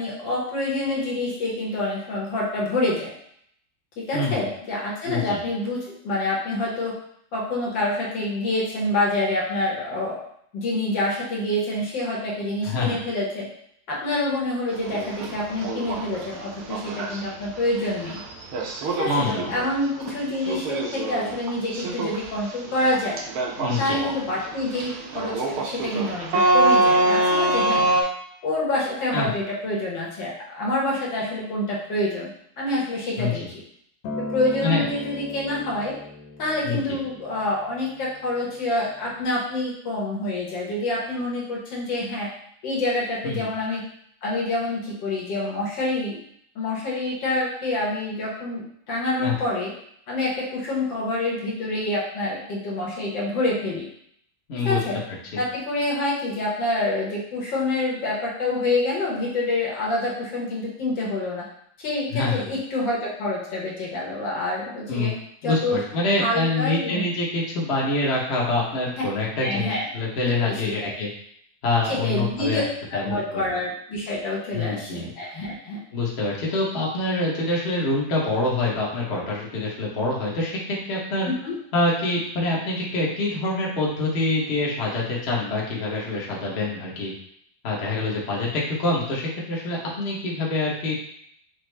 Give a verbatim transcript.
অপ্রয়োজনীয় জিনিস দিয়ে কিন্তু অনেক সময় ঘরটা ভরে যায়। ঠিক হুম, আছে? হুম। যে আছে না যে জি। আপনি বুঝ মানে আপনি হয়তো কখনো কারো সাথে গিয়েছেন বাজারে আপনার অ যিনি যার সাথে গিয়েছেন সে হয়তো একটা জিনিস হ্যাঁ, কিনে হ্যাঁ। ফেলেছে। আপনারও মনে হলো যে দেখা-দেখি আপনিও কিনে ফেলেছেন অথচ সেটা কিন্তু আপনার প্রয়োজন নেই। Yes, ঠিক what আছে? হুম, about তো হুম। you? এমন কিছু জিনিস Who says থেকে uh, আসলে নিজেকে একটু simple যদি কন্ট্রোল করা যায়, than উম জি। তাহলে কিন্তু possible? বাড়তি যেই Uh, low খরচটা cost সেটা কিন্তু filter. অনেকটা কমে যায়। আছে না যে হ্যাঁ, ওর বাসাতে হ্যাঁ। হয়তো এটা প্রয়োজন আছে। আমার বাসাতে আসলে কোনটা প্রয়োজন? আমি আসলে সেটা উম জি। দেখি। তো প্রয়োজন মানে অনুযায়ী যদি কেনা হয় তাহলে উম কিন্তু জি। আ অনেকটা খরচ আ আপনা আপনিই কম হয়ে যায়। যদি আপনি মনে করছেন যে হ্যাঁ, এই জায়গাটাতে হুম, হুম। যেমন আমি আমি যেমন কি করি যে মশারি, মশারিটাকে আমি যখন টাঙানোর হ্যাঁ, হ্যাঁ। পরে আমি একটা কুশন কভারের ভিতরেই আপনার কিন্তু মশারিটা ভরে ফেলি। উম ঠিক আছে? বুঝতে পারছি। তাতে করে হয় কি যে আপনার যে কুশনের ব্যাপারটাও হয়ে গেল, ভিতরে আলাদা কুশন কিন্তু কিনতে হলো না। সেই হ্যাঁ, ক্ষেত্রে হ্যাঁ। একটু হয়তো খরচটা বেঁচে গেল। আর হচ্ছে উম গিয়ে যত বুঝতে পারছি। মানে আ হালকা নিজে, জিনিস নিজে কিছু বানিয়ে রাখা বা আপনার হ্যাঁ, কোন একটা হ্যাঁ, জিনিস হ্যাঁ। আসলে ফেলে না সেটাই, দিয়ে সেটাই। এটাকে আ সেটাই অন্যভাবে দ্বিতীয় আসলে ব্যবহার ব্যবহার করা। করার বিষয়টাও চলে উম জি। আসে। হ্যাঁ, হ্যাঁ, হ্যাঁ। বুঝতে পারছি। তো আপনার যদি আসলে রুমটা বড় হয় বা আপনার ঘরটা যদি আসলে বড় হয়, তো সেক্ষেত্রে আপনার হু, হু। আ কি মানে আপনি ঠিক কি ধরনের পদ্ধতি দিয়ে সাজাতে চান বা কিভাবে আসলে সাজাবেন আরকি? আ দেখা গেল যে বাজেটটা একটু কম। তো সেক্ষেত্রে আসলে আপনি কিভাবে আরকি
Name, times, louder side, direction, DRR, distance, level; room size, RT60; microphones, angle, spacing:
voice 1, 0.0-3.1 4.0-6.9 7.3-10.2 10.5-13.5 13.9-18.2 18.9-23.2 23.8-27.8 28.4-32.3 32.6-33.4 34.2-36.0 36.4-42.3 42.6-43.8 44.2-46.2 46.6-49.7 50.1-53.9 54.7-55.0 55.4-61.4 61.8-65.1 65.4-65.8 66.2-67.1 69.4-69.9 70.2-70.9 71.9-72.6 72.9-75.8 81.2-81.6, left 2 dB, 75° left, -4 dB, 1.7 m, -27 dB
voice 2, 4.1-4.4 5.0-5.4 12.6-13.0 19.0-19.5 23.6-24.0 29.1-29.3 33.2-33.5 34.6-34.8 36.6-36.8 43.2-43.5 49.2-49.3 54.5-54.8 55.3-55.4 62.1-62.5 64.9-65.2 65.4-71.1 71.6-72.6 72.9-73.4 74.5-75.1 75.9-81.3 81.7-87.1 87.6-90.9, left 2 dB, 45° left, -4 dB, 0.9 m, -25 dB
sound 1, 14.8-28.0, right 1 dB, 70° right, 0.9 m, -25 dB
Acoustic guitar, 34.0-38.3 39.2-39.3, left 2 dB, 90° left, 1.5 m, -37 dB
5.9 x 2.0 x 3.2 m, 0.69 s
omnidirectional pair, 2.1 m